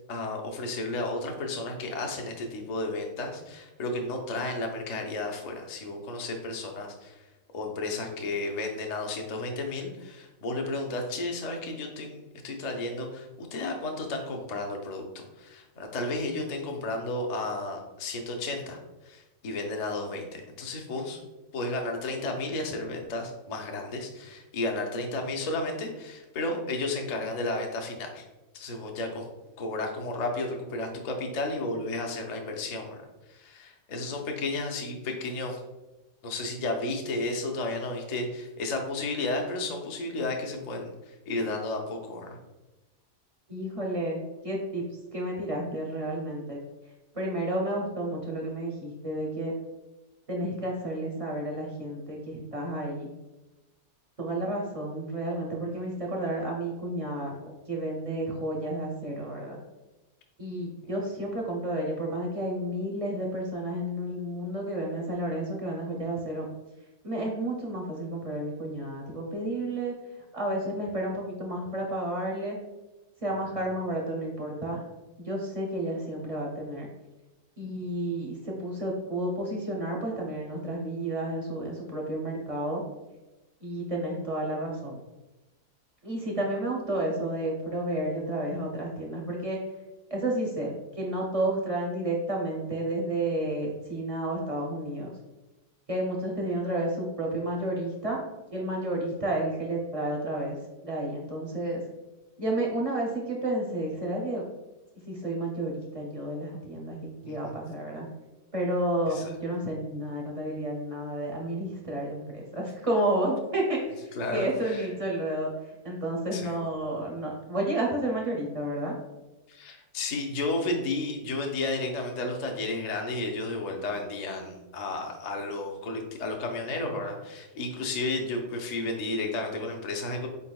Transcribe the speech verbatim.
a ofrecerle a otras personas que hacen este tipo de ventas, pero que no traen la mercadería de afuera. Si vos conocés personas o empresas que venden a doscientos veinte mil, vos le preguntás, che, ¿sabes que yo estoy, estoy trayendo? ¿Ustedes a cuánto están comprando el producto? Bueno, tal vez ellos estén comprando a ciento ochenta y venden a doscientos veinte. Entonces vos podés ganar treinta mil y hacer ventas más grandes y ganar treinta mil solamente, pero ellos se encargan de la venta final. Entonces vos ya co- cobras como rápido, recuperas tu capital y volvés a hacer la inversión, ¿verdad? Esos son pequeñas, así pequeños, no sé si ya viste eso, todavía no viste esas posibilidades, pero son posibilidades que se pueden ir dando de a poco, ¿verdad? Híjole, qué tips que me tiraste realmente. Primero me gustó mucho lo que me dijiste de que tenés que hacerle saber a la gente que estás ahí. Toda la razón, realmente, porque me hiciste acordar a mi cuñada que vende joyas de acero, ¿verdad? Y yo siempre compro de ella, por más de que hay miles de personas en el mundo que venden San Lorenzo, que venden joyas de acero, me es mucho más fácil comprar de mi cuñada, tipo pedirle, a veces me espera un poquito más para pagarle, sea más caro o más barato, no importa, yo sé que ella siempre va a tener. Y se puso, pudo posicionar pues también en nuestras vidas, en su, en su propio mercado, y tenés toda la razón. Y sí, también me gustó eso de proveerle otra vez a otras tiendas, porque eso sí sé, que no todos traen directamente desde China o Estados Unidos, que hay muchos que tienen otra vez su propio mayorista, y el mayorista es el que le trae otra vez de ahí. Entonces, ya me, una vez sí que pensé, ¿será que si soy mayorista yo de las tiendas, qué, qué va a Ujú. pasar, verdad? Pero yo no sé nada de contabilidad, nada de administrar empresas, como vos, que Claro. eso es dicho luego. Entonces, Sí. no, no, vos llegaste a ser mayorista, ¿verdad? Sí, yo vendí, yo vendía directamente a los talleres grandes y ellos de vuelta vendían a, a los colectivos, a los camioneros, ¿verdad? Inclusive yo me fui vendí directamente con empresas de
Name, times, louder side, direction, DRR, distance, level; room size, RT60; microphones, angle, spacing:
voice 1, 0.1-7.1 7.5-18.8 19.0-21.2 21.5-28.2 28.5-29.3 29.6-33.0 33.3-35.6 36.2-42.4 107.2-107.5 109.1-109.2 114.2-114.9 116.3-116.6 119.5-130.3, left 2 dB, 70° left, 2 dB, 0.4 m, -33 dB
voice 2, 43.5-44.9 45.1-46.6 47.1-49.5 50.3-53.1 54.2-59.6 60.4-66.4 67.0-69.9 70.3-72.6 73.2-74.8 75.2-76.9 77.6-82.8 83.6-85.0 86.0-89.6 90.1-95.1 95.9-98.2 98.5-100.6 100.8-101.8 102.4-104.4 105.1-108.1 108.5-118.9, right 1 dB, 55° right, -2 dB, 0.3 m, -31 dB
4.7 x 4.0 x 2.3 m, 1.1 s
omnidirectional pair, 1.6 m